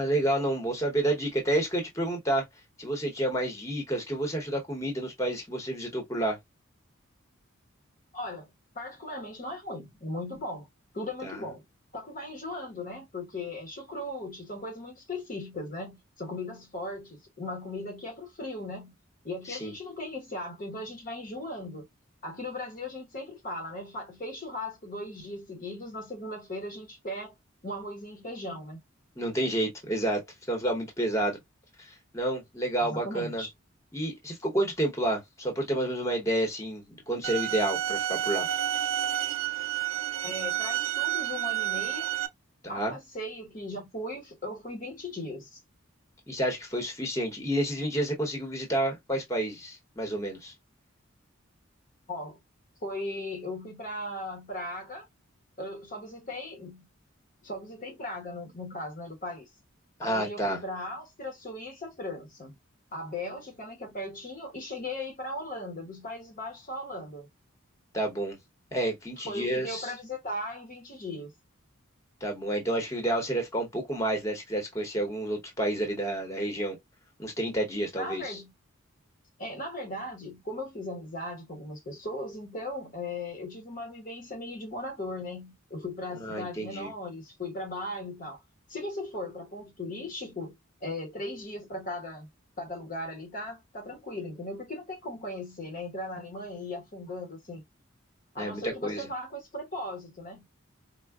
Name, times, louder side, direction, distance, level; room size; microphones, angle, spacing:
voice 1, 0.0-2.4 2.8-6.4 11.2-11.4 19.5-19.7 29.2-30.2 30.5-31.4 31.8-31.9 32.1-33.4 33.9-38.5 42.6-42.9 46.3-50.5 60.0-60.6 67.9-68.4 68.7-69.9 72.2-76.8 77.2-78.4 86.2-86.9 98.4-99.1, right 1 dB, 15° left, 0.9 m, -30 dB
voice 2, 8.1-8.5 8.7-10.7 10.9-11.6 11.9-18.9 19.2-21.9 22.2-27.3 27.6-28.8 32.8-33.5 40.2-42.1 42.7-45.6 52.1-52.4 52.8-55.1 55.6-56.9 57.4-59.5 60.0-62.6 62.9-67.3 69.2-71.3 77.9-78.5 79.4-88.4 88.7-90.5 90.8-92.3 92.6-97.6 98.3-100.4, left 1 dB, 40° left, 0.8 m, -38 dB
sound 1, 37.2-42.3, right 12 dB, 70° right, 0.5 m, -30 dB
4.4 x 2.1 x 2.3 m
head